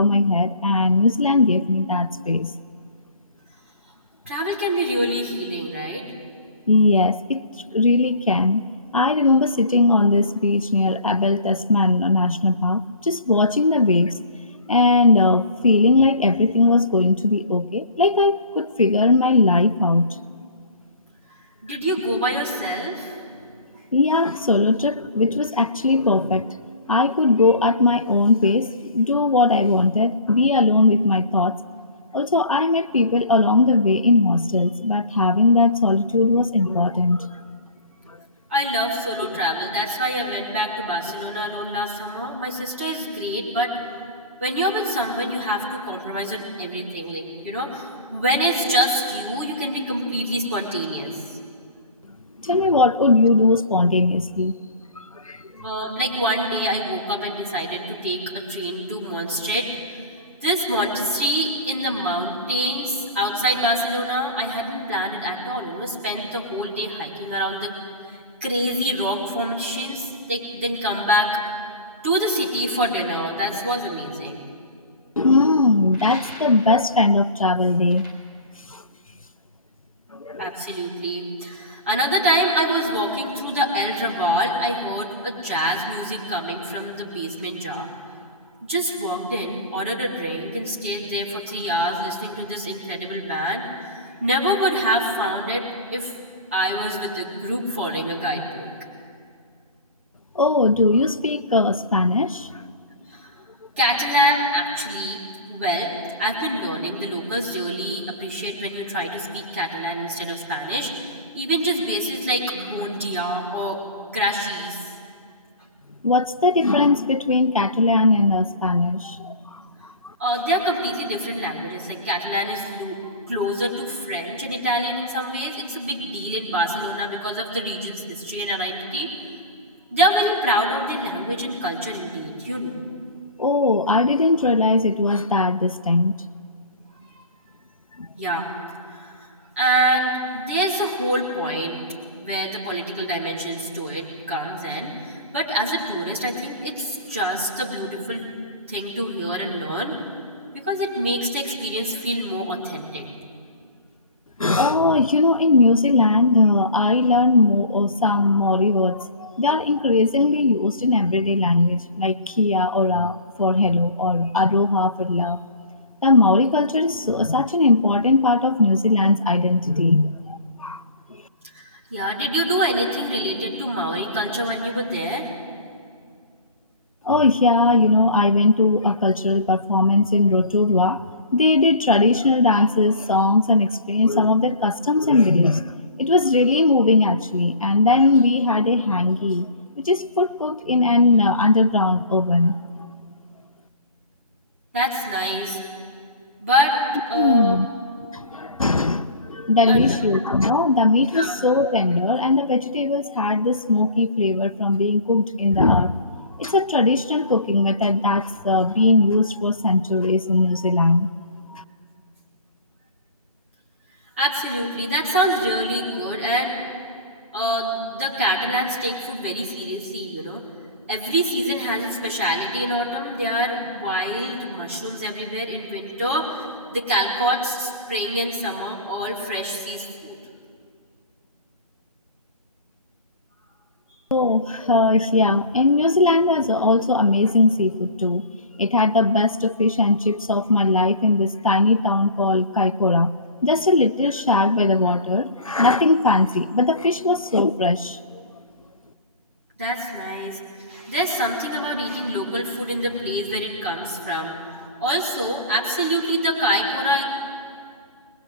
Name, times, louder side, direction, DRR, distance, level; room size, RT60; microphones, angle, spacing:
voice 1, 0.0-2.5 6.7-8.6 8.9-14.1 14.7-20.1 23.9-26.5 26.9-31.6 32.1-37.3 52.4-54.5 55.0-55.7 75.2-78.1 78.7-78.8 80.1-80.5 100.3-102.6 116.0-119.6 133.4-136.1 138.0-138.1 154.4-165.4 166.0-170.8 177.0-181.0 181.3-189.5 189.8-192.6 197.1-197.7 198.1-206.0 206.4-211.1 211.5-211.6 234.1-238.2 238.6-243.1 243.4-248.2, left 3 dB, 65° left, 14 dB, 0.7 m, -19 dB
voice 2, 4.3-6.0 21.6-23.4 38.5-43.7 44.4-51.1 55.6-59.7 60.4-67.7 68.4-71.4 72.0-74.4 80.4-87.9 88.6-96.1 96.5-98.7 103.1-103.3 103.8-105.2 105.5-105.9 106.2-110.9 111.3-114.8 120.2-129.1 129.9-132.8 137.1-137.2 138.2-138.5 139.0-139.2 139.6-141.8 142.2-148.3 148.7-149.9 150.5-153.1 171.5-175.3 194.7-195.6 196.4-196.8 197.1-197.6 199.7-200.0 201.1-201.4 214.2-216.5 217.3-220.4 220.9-230.2 249.6-257.0, equal, 20° right, -5 dB, 2.9 m, -25 dB
sound 1, 75.9-76.7 77.9-78.1, right 1 dB, 35° right, 4.0 m, -40 dB
21.5 x 21.5 x 7.9 m, 2.3 s
figure-of-eight pair, 170°, 19 cm